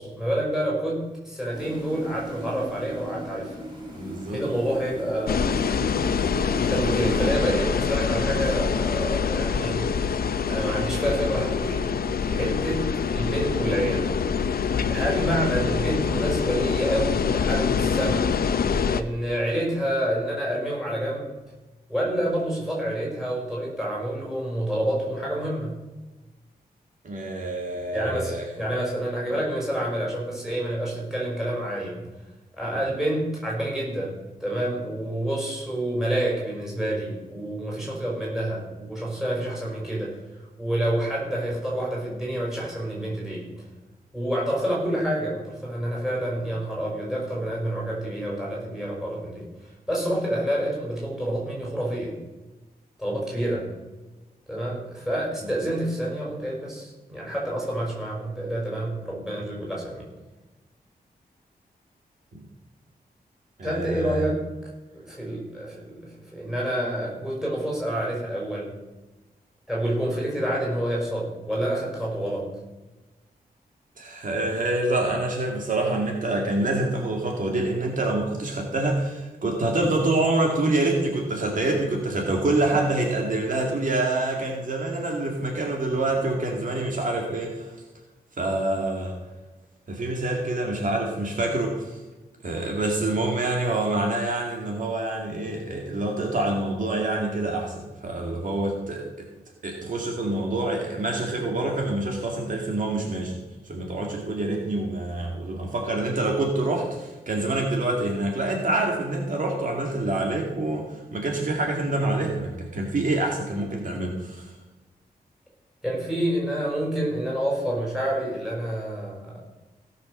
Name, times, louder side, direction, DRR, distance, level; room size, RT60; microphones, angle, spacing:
voice 1, 0.0-3.5 4.3-5.5 6.7-9.8 10.5-11.9 12.2-12.9 13.1-14.1 14.9-18.3 18.9-21.3 21.9-25.8 27.9-32.0 32.5-40.2 40.6-43.5 44.1-52.1 53.0-53.7 54.5-60.1 63.6-64.4 64.9-68.7 69.7-72.5 115.8-119.4, right 1 dB, 5° right, -5 dB, 5.8 m, -28 dB
sound 1, 1.5-7.3, right 1 dB, 25° right, 5.7 m, -37 dB
voice 2, 3.9-4.4 27.0-28.4 62.3-62.4 63.6-64.3 74.0-87.7 88.4-89.1 89.9-92.0 92.4-99.3 99.6-103.4 103.6-114.5, right 2 dB, 55° right, 0 dB, 2.3 m, -26 dB
sound 2, 5.3-19.0, left 6 dB, 70° left, 0.7 m, -25 dB
17.0 x 6.9 x 6.6 m, 1.1 s
wide cardioid pair, 170°, 16 cm